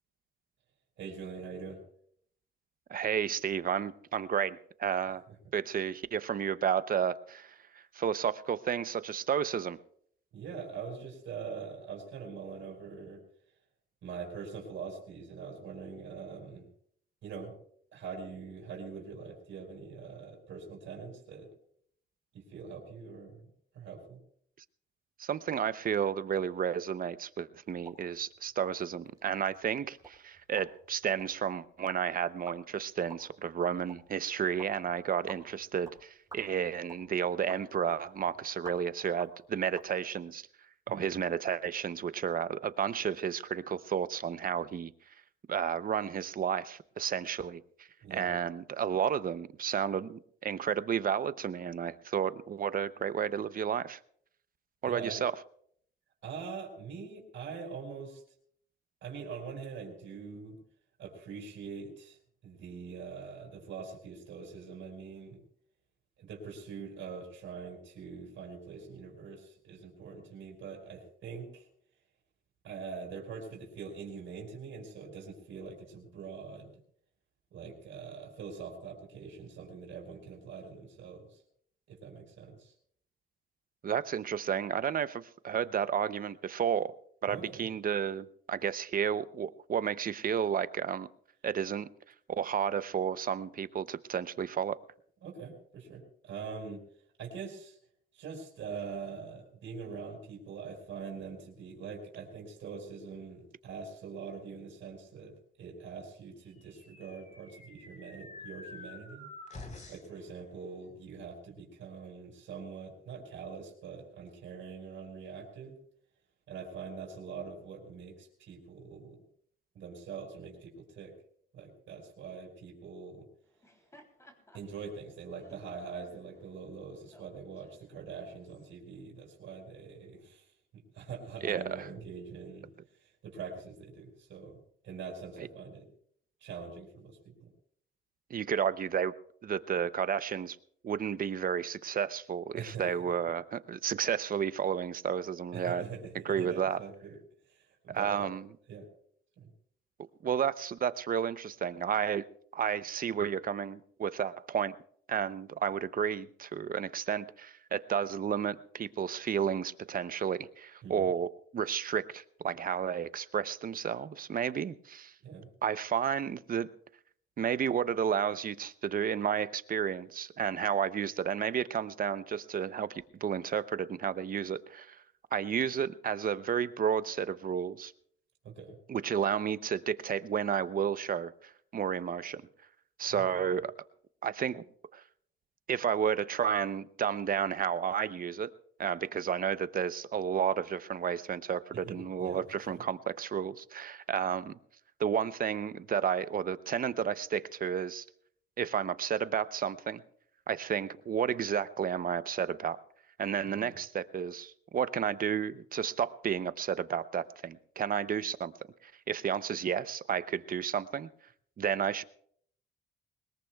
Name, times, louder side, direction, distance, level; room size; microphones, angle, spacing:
voice 1, 1.0-1.8 5.3-5.4 10.3-13.2 14.0-16.7 17.2-17.5 17.9-21.5 22.3-23.5 23.7-24.2 40.9-41.1 48.0-48.3 54.9-55.2 56.2-58.2 59.0-60.6 61.0-65.4 66.2-71.7 72.6-76.7 77.5-81.4 81.9-82.7 87.3-87.7 95.2-96.8 97.2-97.8 98.1-109.3 109.9-115.8 116.5-119.2 119.7-121.1 121.5-123.3 124.5-132.7 133.0-134.6 134.8-135.9 136.4-137.5 142.5-142.9 145.5-147.2 147.5-148.3 148.7-148.9 149.4-149.5 160.8-161.1 165.2-165.5 178.4-178.8 183.1-183.5 191.9-192.4 192.7-192.8 203.4-203.7, right 5 dB, 70° right, 4.6 m, -43 dB
voice 2, 2.9-5.2 5.5-9.8 25.2-40.5 40.9-44.9 45.5-54.0 54.8-55.3 83.8-86.9 87.2-91.1 91.4-91.9 92.3-94.8 131.4-131.6 138.3-139.1 139.4-140.6 140.8-145.8 146.2-146.8 147.9-148.4 150.2-152.3 152.5-154.7 155.1-165.1 165.6-166.7 167.4-175.0 175.3-177.9 178.9-182.4 183.0-183.7 184.2-184.6 184.9-185.0 185.7-188.5 188.8-194.5 195.0-198.1 198.6-200.0 200.5-202.8 203.2-208.5 208.8-211.1 211.6-212.0, right 8 dB, 45° right, 0.7 m, -32 dB
sound 1, 27.8-39.9, right 5 dB, 15° right, 4.8 m, -53 dB
sound 2, 106.6-110.2, left 3 dB, 40° left, 4.2 m, -48 dB
Laughter, 123.4-128.7, equal, 15° left, 3.3 m, -61 dB
22.0 x 20.5 x 2.3 m
cardioid pair, 90°, 20 cm